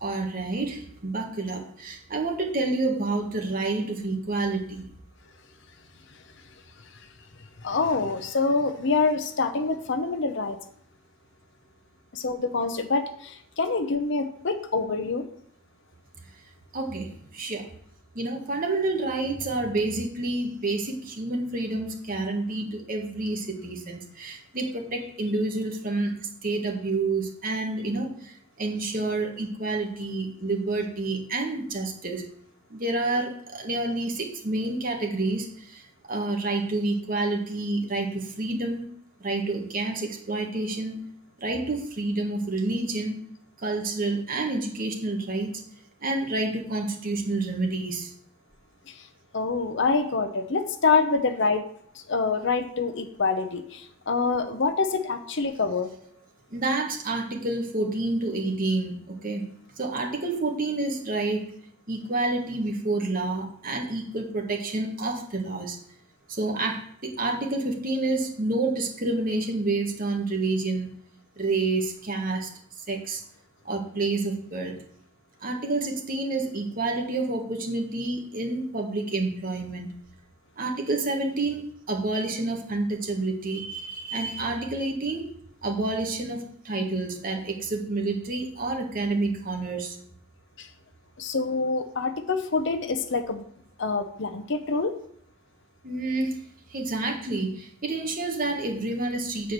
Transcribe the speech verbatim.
Alright, buckle up. I want to tell you about the right of equality. Oh, so we are starting with fundamental rights. So the concept, but can you give me a quick overview? Okay, sure. You know, fundamental rights are basically basic human freedoms guaranteed to every citizens. They protect individuals from state abuse and you know ensure equality, liberty, and justice. There are nearly six main categories: uh, right to equality, right to freedom, right to against exploitation, right to freedom of religion, cultural and educational rights, and right to constitutional remedies. Oh, I got it. Let's start with the right, uh, right to equality. Uh, what does it actually cover? That's Article fourteen to eighteen. Okay. So, Article fourteen is right, equality before law, and equal protection of the laws. So, Act- Article fifteen is no discrimination based on religion, race, caste, sex, or place of birth. Article sixteen is equality of opportunity in public employment. Article seventeen, abolition of untouchability, and Article eighteen, abolition of titles that accept military or academic honors. So Article fourteen is like a, a blanket rule. Mm, exactly. It ensures that everyone is treated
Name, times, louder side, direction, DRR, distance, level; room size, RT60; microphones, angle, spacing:
voice 1, 0.0-4.8 16.7-17.1 17.3-17.6 18.1-32.2 32.7-35.8 36.1-38.8 39.2-41.0 41.4-43.1 43.6-45.5 46.0-48.1 56.5-59.4 59.8-61.5 61.9-65.8 66.3-71.0 71.4-72.5 72.9-73.2 73.6-74.8 75.4-79.9 80.6-85.3 85.6-90.0 95.8-96.3 96.7-99.5, right 2 dB, 40° right, 2 dB, 1.3 m, -29 dB
voice 2, 7.6-10.6 12.1-15.3 48.9-49.1 49.3-51.6 51.9-55.9 90.6-90.7 91.2-93.4 93.8-95.0, left 4 dB, 55° left, 8 dB, 0.7 m, -26 dB
7.7 x 4.6 x 6.5 m, 0.66 s
head